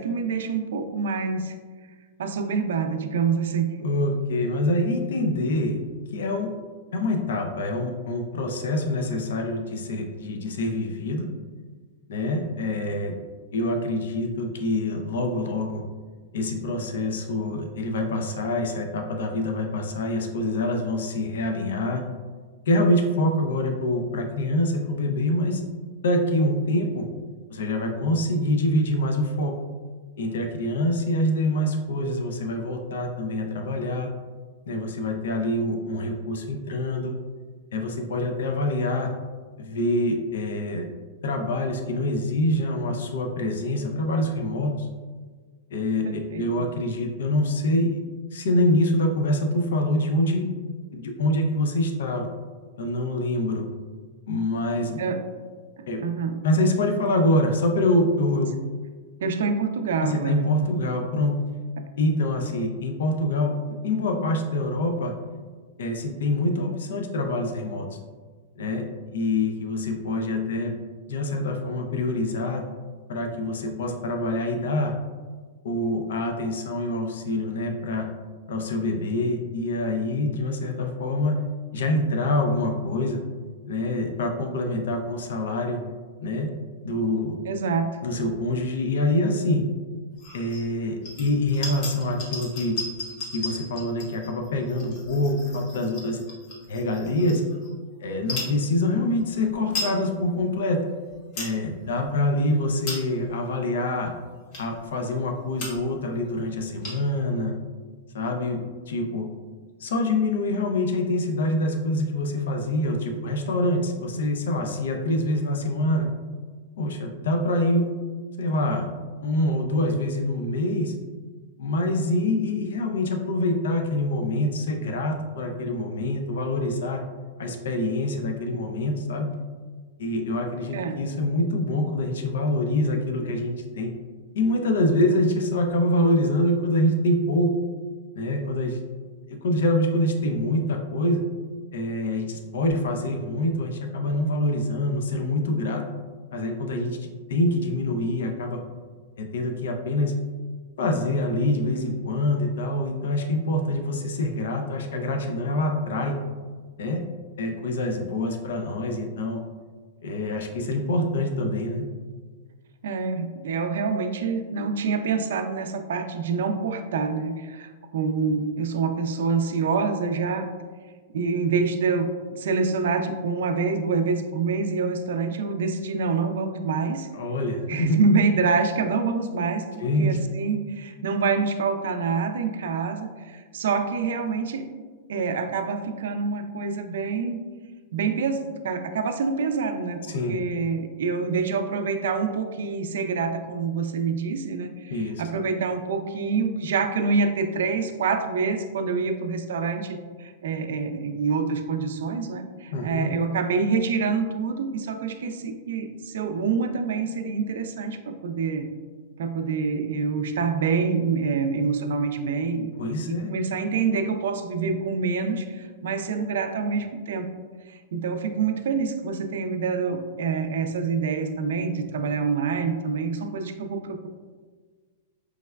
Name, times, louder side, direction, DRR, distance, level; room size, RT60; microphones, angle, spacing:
voice 1, 0.0-1.5 2.2-3.7 46.0-46.4 55.0-55.2 56.0-56.4 59.2-60.5 87.5-87.9 130.7-131.0 162.8-170.5 171.1-177.1 177.7-184.6 185.1-187.4 187.9-208.7 209.2-212.7 213.1-217.3 217.7-224.1, right 5 dB, 80° right, 7 dB, 0.3 m, -26 dB
voice 2, 3.8-5.8 6.1-6.5 6.9-11.3 12.1-13.1 13.5-15.8 16.3-22.0 22.7-25.6 26.0-27.1 27.5-29.6 30.2-34.1 34.7-37.1 37.7-39.1 39.6-40.9 41.2-44.9 45.7-48.0 48.3-50.5 50.9-52.3 52.8-53.7 54.3-55.0 55.9-56.0 56.4-58.5 60.0-61.4 62.0-63.6 63.8-65.1 65.8-67.9 68.6-68.9 69.1-70.7 71.1-72.6 73.1-74.9 75.6-78.1 78.5-81.4 81.7-83.2 83.7-85.8 86.2-86.5 86.8-87.4 88.0-89.7 90.3-92.8 93.3-96.2 96.7-97.4 98.0-100.8 101.4-104.1 104.6-107.5 108.1-109.3 109.8-116.1 116.8-117.9 118.4-118.9 119.2-120.9 121.6-127.0 127.4-129.3 130.0-133.9 134.4-137.5 138.1-138.8 139.3-141.2 141.7-145.9 146.3-146.9 147.3-148.6 149.2-150.1 150.8-156.2 156.8-157.1 157.4-159.4 160.0-161.9 177.1-178.0 179.8-180.4 190.1-190.4 194.9-195.2 202.7-203.1 212.8-213.3, left 1 dB, 85° left, 4 dB, 0.4 m, -25 dB
sound 1, 90.2-90.6 91.0-97.7 98.2-98.6 99.2-99.3 99.5-100.0 100.4-100.5 101.0-101.6 102.0-102.2 102.7-103.3 103.9-104.0 104.5-104.8 105.3-105.4 105.6-106.0 106.3-106.4 106.6-107.2, left 2 dB, 40° left, 0.8 m, -36 dB
4.6 x 2.1 x 2.2 m, 1.5 s
supercardioid pair, 160°, 0 cm